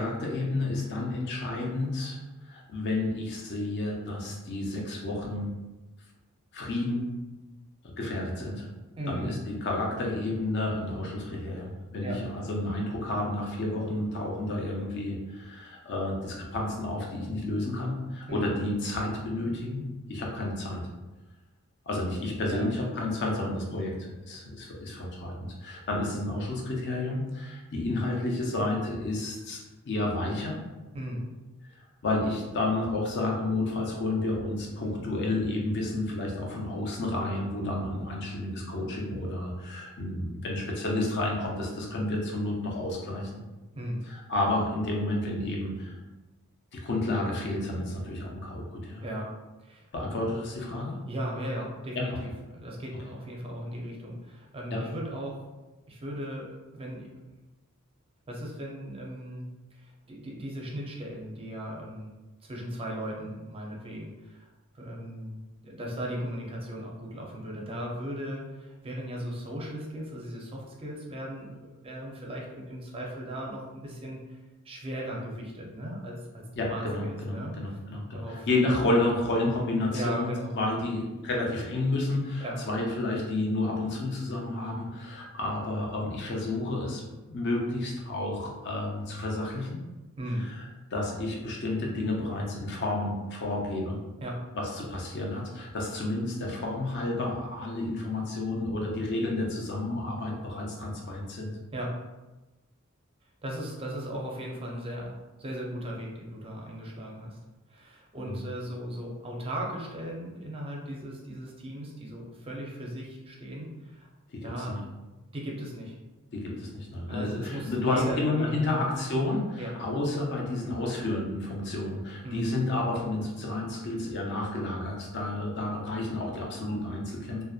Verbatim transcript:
Charakterebene ist dann entscheidend, wenn ich sehe, dass die sechs Wochen F Frieden gefährdet sind. Dann Mhm. ist die Charakterebene 'n Ausschlusskriterium. Wenn ich Ja. also 'n Eindruck habe, nach vier Wochen tauchen da irgendwie, äh, Diskrepanzen auf, die ich nicht lösen kann oder Mhm. die Zeit benötigen. Ich habe keine Zeit. Also, nicht ich Ja. persönlich habe keine Zeit, sondern das Projekt ist ist ist fortschreitend. Dann ist es 'n Ausschlusskriterium. Die inhaltliche Seite ist eher weicher Mhm. weil ich dann auch sage, notfalls holen wir uns punktuell eben Wissen vielleicht auch von außen rein, wo dann 'n einstündiges Coaching oder 'n wenn 'n Spezialist reinkommt, das das können wir zur Not noch ausgleichen. Mhm. Aber in dem Moment, wenn eben die Grundlage fehlt, dann ist natürlich auch 'n K.O.-Kriterium. Ja. Beantwortet das die Frage? Ja, ja, ja, Ja, okay. definitiv. Das geht Okay. auf jeden Fall auch in die Richtung. Ähm, ich Ja. würde auch ich würde, wenn was ist, wenn, ähm, die die diese Schnittstellen, die ja, ähm, zwischen zwei Leuten meinetwegen, ähm, dass da die Kommunikation auch gut laufen würde. Da würde wären ja so Social Skills, also diese Soft Skills werden wären vielleicht im im Zweifel da noch 'n bisschen schwerer gewichtet, ne, als als die Ja, Hard genau, Skills, genau, ne? genau, genau, genau. Auf Je nach Rolle Ja, Rollenkombination genau. waren die relativ eng müssen. Ja. zwei vielleicht, die nur ab und zu zusammen haben, aber, ähm, ich versuche es möglichst auch, ähm, zu versachlichen, Mhm. dass ich bestimmte Dinge bereits in Form vorgebe, Ja. was zu passieren hat, dass zumindest der Form halber alle Informationen oder die Regeln der Zusammenarbeit bereits transparent sind. Ja. Das ist das ist auch auf jeden Fall 'n sehr sehr, sehr guter Weg, den du da eingeschlagen hast. Und, Mhm. äh, so so autarke Stellen innerhalb dieses dieses Teams, die so völlig für sich stehen, Die gibt's da nicht. die gibt es nicht. Die gibt es nicht, nein. Also, Also, es muss du hast jeder immer 'ne Interaktion, Ja. außer bei diesen ausführenden Funktionen. Die Mhm. sind aber von den sozialen Skills eher nachgelagert. Da da reichen auch die absoluten Einzelkenntnisse.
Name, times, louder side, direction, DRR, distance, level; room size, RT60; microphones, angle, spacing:
voice 1, 0.0-2.2 2.4-5.5 6.5-7.0 7.8-8.7 9.1-20.8 21.9-25.3 25.6-30.6 32.0-43.4 44.1-46.0 46.7-49.0 49.9-51.0 51.9-52.1 54.7-54.8 76.6-89.7 90.4-90.6 90.9-94.0 94.5-101.5 108.2-108.3 114.3-114.4 114.7-114.8 116.3-127.4, left 2 dB, 55° left, -1 dB, 0.5 m, -31 dB
voice 2, 9.0-9.4 12.0-12.2 18.3-18.6 22.5-22.7 30.9-31.3 43.7-44.1 49.0-49.3 49.6-49.8 51.1-55.4 55.9-57.3 58.3-59.5 59.8-62.1 62.4-64.5 64.7-74.2 74.6-77.8 78.1-78.5 79.9-80.5 82.4-82.6 90.2-90.6 94.2-94.4 101.7-101.9 103.4-105.1 105.4-107.4 107.7-114.1 114.4-114.7 115.3-116.0 117.1-118.9 119.6-119.7 122.2-122.6, equal, 25° right, -2 dB, 0.4 m, -37 dB
2.6 x 2.1 x 2.3 m, 1.1 s
head